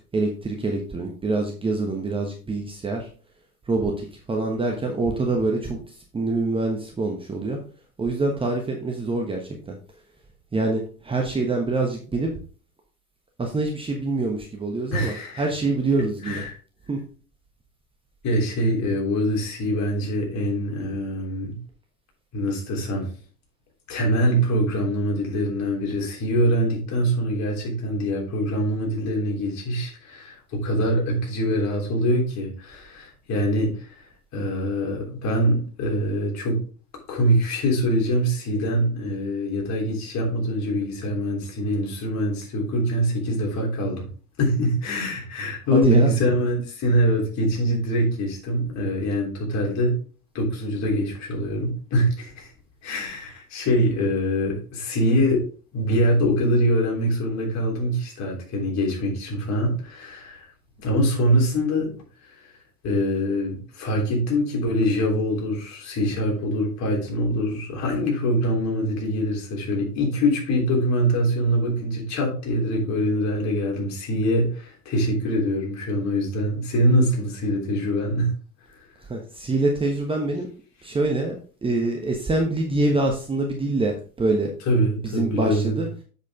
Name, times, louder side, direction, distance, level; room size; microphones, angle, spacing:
voice 1, 0.1-3.1 3.7-5.8 6.1-7.6 8.0-9.7 10.5-12.3 13.4-16.4 16.9-17.0 45.7-46.1 79.1-80.5 80.8-81.3 81.6-84.5 85.1-85.9, right 2 dB, 10° right, 1.1 m, -25 dB
voice 2, 14.9-15.5 16.2-16.6 18.2-21.6 22.3-23.1 23.9-34.0 34.3-36.6 37.1-44.1 44.4-50.0 50.3-52.5 52.8-55.5 55.7-60.5 60.8-61.9 62.3-62.5 62.8-78.4 84.6-85.8, equal, 35° left, 3.5 m, -24 dB
7.5 x 6.7 x 3.7 m
figure-of-eight pair, 85°, 46 cm